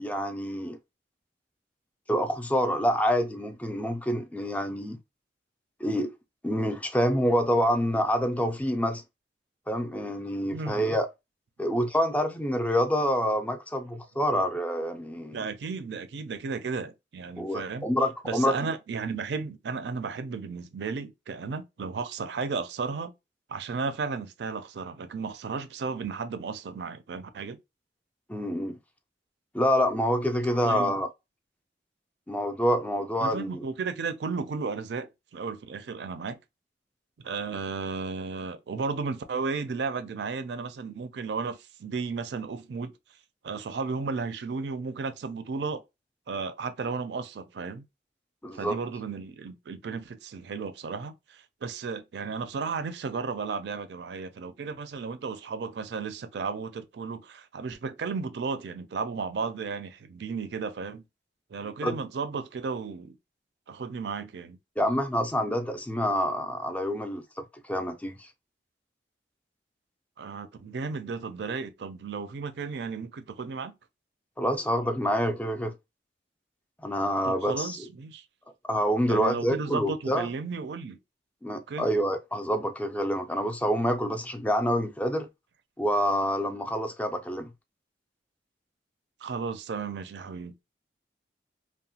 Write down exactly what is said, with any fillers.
يعني تبقى خسارة، لأ عادي ممكن ممكن يعني إيه، مش فاهم، هو طبعًا عدم توفيق مثلًا، فاهم، يعني إمم. فهي وطبعًا أنت عارف إن الرياضة مكسب وخسارة ر يعني ده أكيد، ده أكيد، ده كده، كده يعني فاهم، وعمرك بس عمرك أنا يعني باحب أنا أنا باحب بالنسبة لي كأنا لو هاخسر حاجة أخسرها عشان أنا فعلًا أستاهل أخسرها، لكن ما أخسرهاش بسبب إن حد مقصّر معايا، فاهم حاجة؟ إمم، إمم. لا، لأ، ما هو كده، كده طيب موضوع أنا موضوع فاهمك، ال وكده، كده كُلّه، كُلّه أرزاق في الأول وفي الآخر أنا معاك. آآ وبرضه من فوايد اللعبة الجماعية إن أنا مثلًا ممكن لو أنا في day مثلًا off mood آآ صحابي هم اللي هيشيلوني وممكن أكسب بطولة آآ حتى لو أنا مقصّر فاهم؟ فدي برضه بالضبط. من ال ال الbenefits الحلوة بصراحة. بس يعني أنا بصراحة نِفْسي أجرّب ألعب لعبة جماعية، فلو كده مثلًا لو أنت وأصحابك مثلًا لسه بتلعبوا water polo مش باتكلّم بطولات يعني بتلعبوا مع بعض يعني حبيني كده فاهم؟ يعني لو كده ما تضبّط كده وتاخدني معاك يعني. يا عم إحنا أصلًا عندنا تقسيمة على يوم السبت كده، ما تيجي؟ آه طب جامد ده، طب ده رايق، طب لو في مكان يعني ممكن تاخدني معاك. خلاص هاخدك معايا كده، كده. أنا طب بس خلاص ماشي. هاقوم يعني لو دلوقتي كده آكل ظبط وبتاع. وكلمني وقول لي. م اوكي. أيوه، أيوه، هاضبّط كده أكلمك. أنا بُص هاقوم آكل بس عشان جعان أوي مش قادر، ولمّا أخلّص كده هابقى أكلمك. خلاص تمام ماشي يا حبيبي.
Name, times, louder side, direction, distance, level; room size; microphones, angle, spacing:
voice 1, 0.0-0.8 2.1-5.0 5.8-6.1 6.4-9.0 9.7-11.1 11.6-15.4 17.4-18.6 28.3-28.8 29.5-31.1 32.3-33.6 48.4-48.8 61.8-62.0 64.8-68.3 74.4-75.7 76.8-77.8 78.7-80.3 81.4-85.3 85.8-87.5, equal, 10° left, 0.3 m, -27 dB
voice 2, 15.3-17.9 18.2-23.1 23.5-27.6 30.6-30.9 33.2-36.4 37.2-42.9 43.4-45.8 46.3-47.8 48.5-61.0 61.5-63.2 63.7-64.6 70.2-73.7 77.2-78.2 79.1-81.0 81.7-81.9 89.2-90.5, right 4 dB, 70° right, 0.4 m, -34 dB
2.9 x 2.2 x 2.7 m
head